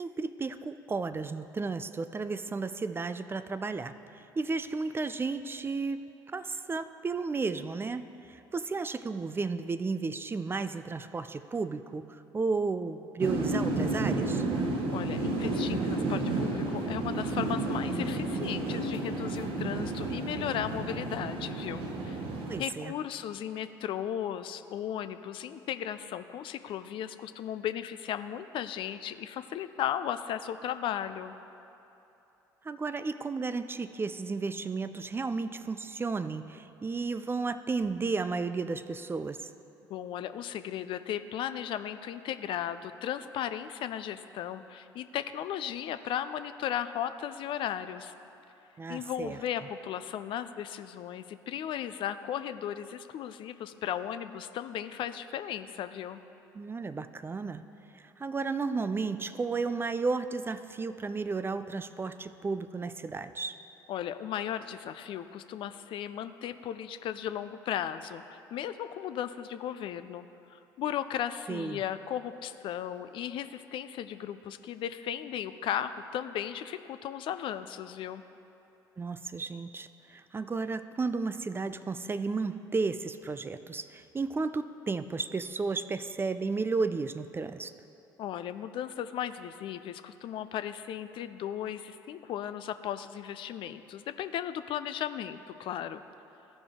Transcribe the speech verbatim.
Sempre perco horas no trânsito atravessando a cidade para trabalhar. E vejo que muita gente passa pelo mesmo, né? Você acha que o governo deveria investir mais em transporte público ou priorizar outras áreas? Olha, investir em transporte público é uma das formas mais eficientes de reduzir o trânsito e melhorar a mobilidade, viu? Pois é. Recursos em metrôs, ônibus e integração com ciclovias costumam beneficiar muita gente e facilitar o acesso ao trabalho. Agora, e como garantir que esses investimentos realmente funcionem e vão atender a maioria das pessoas? Bom, olha, o segredo é ter planejamento integrado, transparência na gestão e tecnologia para monitorar rotas e horários. Ah, Envolver a certo. população nas decisões e priorizar corredores exclusivos para ônibus também faz diferença, viu? Olha, bacana. Agora, normalmente, qual é o maior desafio para melhorar o transporte público nas cidades? Olha, o maior desafio costuma ser manter políticas de longo prazo, mesmo com mudanças de governo. Sim. Burocracia, corrupção e resistência de grupos que defendem o carro também dificultam os avanços, viu? Nossa, gente. Agora, quando uma cidade consegue manter esses projetos, em quanto tempo as pessoas percebem melhorias no trânsito? Olha, mudanças mais visíveis costumam aparecer entre dois e cinco anos após os investimentos, dependendo do planejamento, claro.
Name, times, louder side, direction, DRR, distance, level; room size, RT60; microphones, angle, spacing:
voice 1, 0.0-3.9 4.4-6.0 6.3-14.4 22.5-22.9 32.6-39.5 48.8-49.4 56.5-57.6 58.0-63.6 71.5-71.8 79.0-87.7, right 4 dB, 20° right, 12 dB, 0.4 m, -33 dB
sound 1, 13.2-22.6, right 2 dB, 60° right, 0.9 m, -31 dB
voice 2, 14.9-22.2 22.6-31.4 39.9-48.1 48.9-56.2 63.9-78.2 88.2-96.0, left 10 dB, 55° left, 11 dB, 0.4 m, -36 dB
14.0 x 5.0 x 3.6 m, 2.9 s
hypercardioid pair, 55°, 11 cm